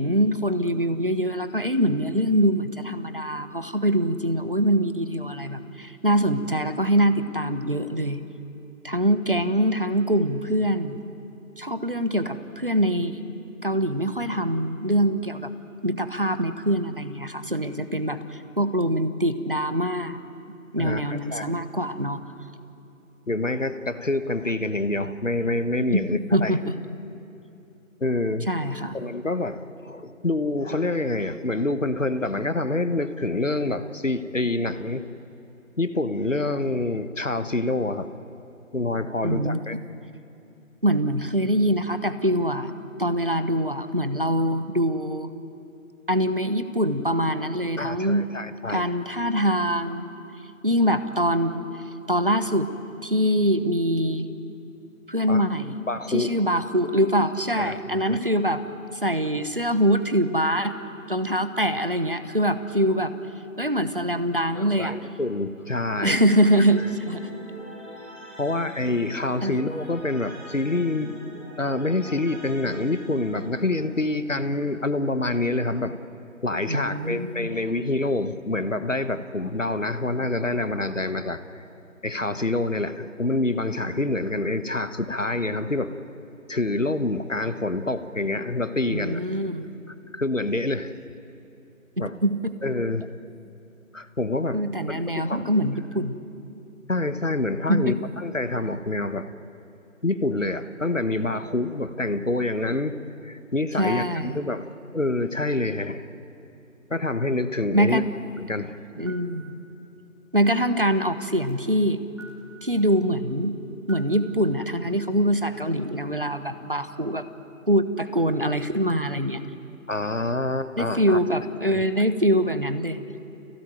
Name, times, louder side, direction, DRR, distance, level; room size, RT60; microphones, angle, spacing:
voice 1, 0.0-8.2 8.8-11.0 11.6-13.2 13.6-15.5 15.8-20.2 20.7-22.2 25.9-26.7 28.5-29.0 39.2-39.6 40.8-42.7 43.0-45.3 46.1-48.3 48.7-50.1 50.6-51.7 52.1-52.7 53.0-54.3 55.1-55.8 56.1-58.6 59.0-60.8 61.1-63.1 63.6-65.0 66.0-67.2 69.4-69.6 76.7-77.5 88.9-89.8 92.2-92.5 94.5-96.3 97.7-98.0 103.8-104.4 107.7-108.1 109.0-109.6 110.3-112.0 112.6-113.5 113.9-117.3 117.7-119.4 120.8-123.0, equal, 40° right, 11 dB, 1.1 m, -24 dB
voice 2, 20.8-21.5 23.3-26.5 28.0-28.5 28.9-35.0 35.8-38.1 38.7-39.8 47.8-48.9 55.3-55.4 55.9-56.4 57.6-57.8 58.1-58.2 64.5-66.2 68.4-71.1 71.6-75.9 76.4-81.4 82.0-85.9 86.5-89.2 90.1-91.0 92.0-92.1 92.6-93.2 93.9-94.6 94.9-95.4 96.9-99.3 100.0-102.9 103.2-104.7 104.9-106.0 106.9-108.0 108.4-108.8 119.9-121.2 121.7-121.8, left 2 dB, 60° left, 11 dB, 1.3 m, -26 dB
sound 1, 66.4-73.8, left 1 dB, 5° left, 5.2 m, -43 dB
sound 2, 109.1-109.3 111.5-111.6 112.2-112.5 113.9-114.0, right 3 dB, 20° right, 3.0 m, -44 dB
28.0 x 17.0 x 9.2 m, 2.8 s
figure-of-eight pair, 175°, 42 cm